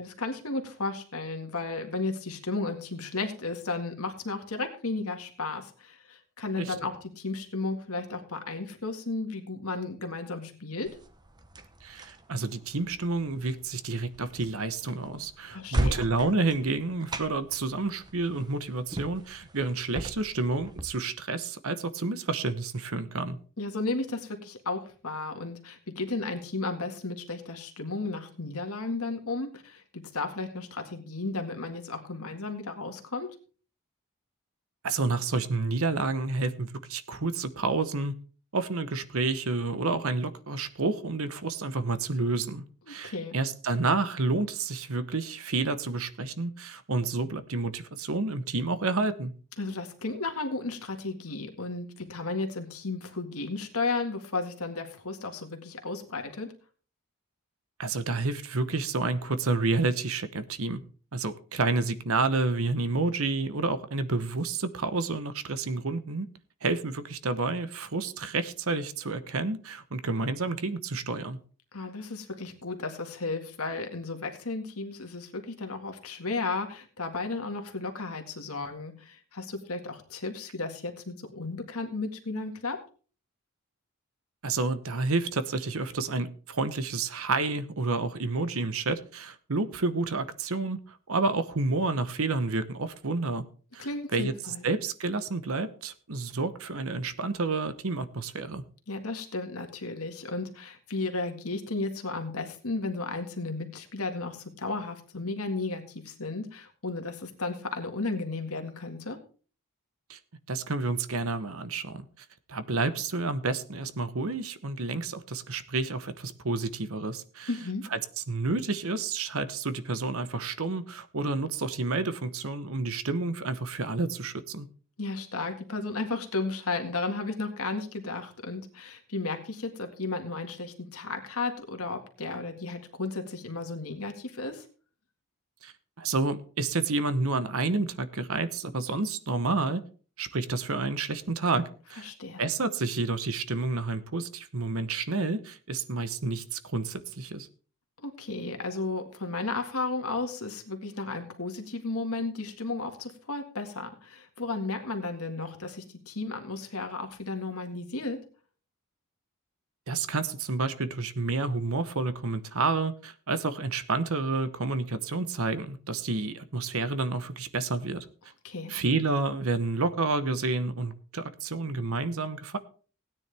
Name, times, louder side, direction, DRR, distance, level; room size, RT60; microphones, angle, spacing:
voice 1, 0.0-10.9 15.5-16.0 23.6-33.4 42.9-43.4 49.6-56.5 71.7-82.8 93.8-94.6 98.9-109.2 117.5-117.9 125.0-134.7 142.0-142.4 148.0-158.2 168.4-168.7, left 3 dB, 75° left, 5 dB, 1.9 m, -34 dB
sound 1, 10.9-20.9, right 1 dB, 20° right, 0.8 m, -38 dB
voice 2, 11.8-23.4 34.8-38.1 38.5-49.3 57.8-60.8 61.1-66.3 66.6-71.4 84.4-93.4 93.7-93.9 94.1-94.3 94.6-98.6 110.1-110.2 110.5-112.1 112.5-117.5 117.9-118.0 118.3-124.7 135.6-139.8 140.2-142.1 142.4-147.5 159.9-168.0 168.7-172.6, right 3 dB, 70° right, 12 dB, 1.0 m, -29 dB
16.5 x 9.7 x 3.5 m, 0.39 s
head